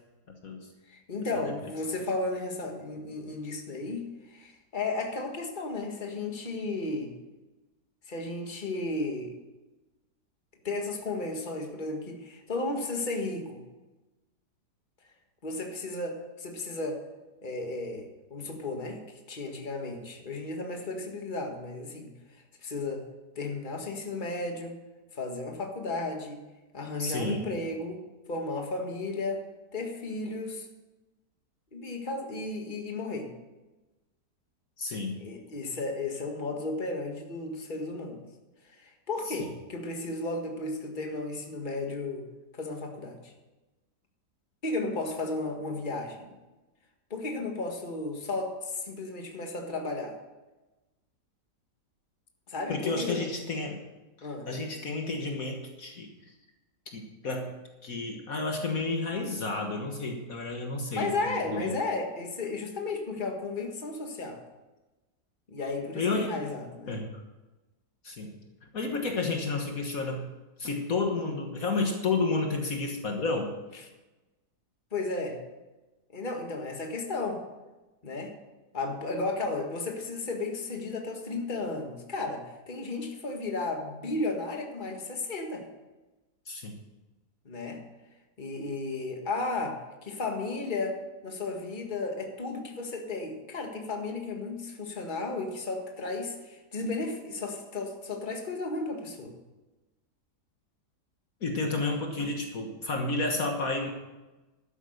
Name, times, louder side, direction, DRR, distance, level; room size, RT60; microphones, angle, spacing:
voice 1, 0.3-0.6 1.3-1.4 27.0-27.4 34.8-35.3 39.3-39.4 52.7-53.8 54.2-56.1 56.9-57.5 57.8-61.8 66.0-66.4 66.9-67.1 68.0-68.3 68.7-70.3 70.6-73.5 86.5-86.8 101.4-103.9, left 3 dB, 60° left, 2 dB, 1.8 m, -31 dB
voice 2, 0.9-7.1 8.1-9.3 10.6-13.6 15.4-17.0 17.4-19.0 19.3-22.1 22.6-23.0 23.4-24.8 25.1-26.4 26.7-28.0 28.3-29.4 29.7-30.7 31.7-33.3 35.2-38.2 38.8-42.3 42.5-43.3 44.6-46.4 47.1-50.2 52.5-53.3 54.2-54.5 60.9-64.4 65.5-67.0 74.9-75.4 76.1-77.4 78.0-78.3 78.7-85.7 87.5-87.8 88.4-91.0 91.2-99.3, left 3 dB, 30° left, 3 dB, 1.8 m, -34 dB
12.0 x 9.9 x 6.6 m, 1.1 s
omnidirectional pair, 1.7 m